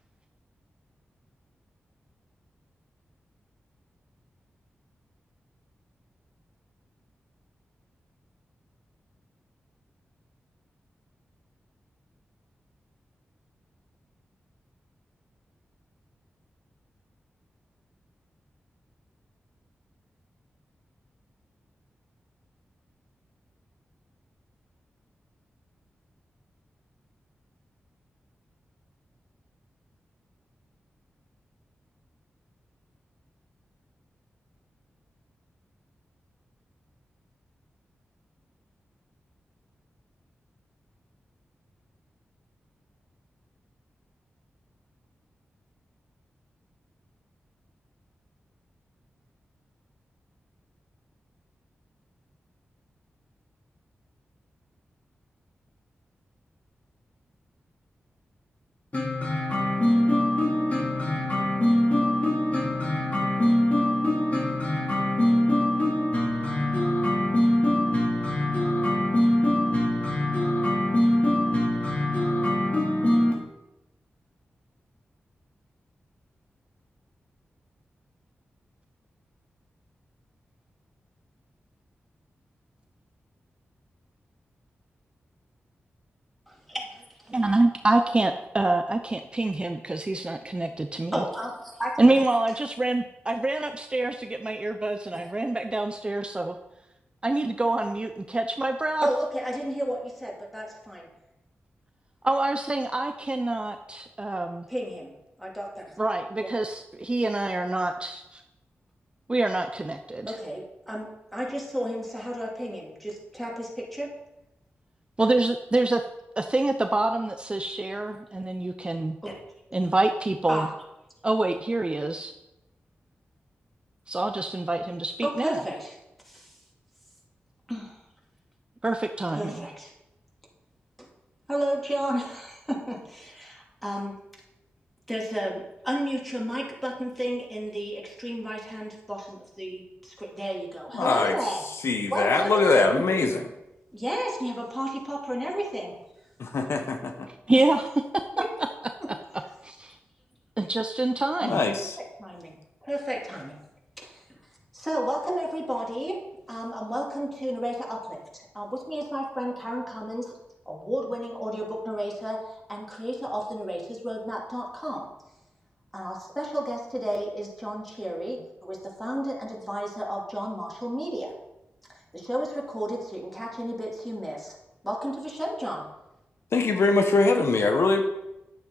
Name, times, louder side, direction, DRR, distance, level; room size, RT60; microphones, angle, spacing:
sound 1, 58.9-73.3, left 1 dB, 35° left, 2.6 m, -23 dB
voice 1, 86.5-87.3 91.1-92.2 95.1-95.3 99.0-101.1 104.7-105.1 105.4-106.0 106.4-106.5 110.3-114.1 119.2-119.3 120.5-120.7 125.2-125.9 126.3-126.5 127.7-128.0 129.3-129.9 131.0-131.1 131.5-134.2 135.1-141.6 142.1-143.0 143.9-145.9 147.5-147.7 148.4-148.5 151.5-151.7 152.0-152.6 152.8-153.6 154.0-154.2 154.7-156.2 156.5-160.3 160.7-162.4 162.7-165.1 165.9-171.3 172.1-174.6 174.8-175.8, equal, ahead, -3 dB, 2.9 m, -32 dB
voice 2, 87.3-91.2 92.0-96.6 97.2-99.1 102.2-104.7 106.0-108.4 109.3-110.4 115.2-116.0 116.4-119.2 119.7-120.7 121.2-122.3 124.1-125.6 128.8-129.7 147.5-147.9 148.1-148.2 149.6-149.9 150.6-151.6, right 2 dB, 25° right, 6 dB, 0.6 m, -26 dB
voice 3, 140.9-141.4 141.8-143.5 146.4-147.3 151.4-152.0 176.5-178.0, left 3 dB, 75° left, 5 dB, 1.0 m, -23 dB
10.5 x 8.4 x 3.9 m, 0.91 s
wide cardioid pair, 80°, 4 cm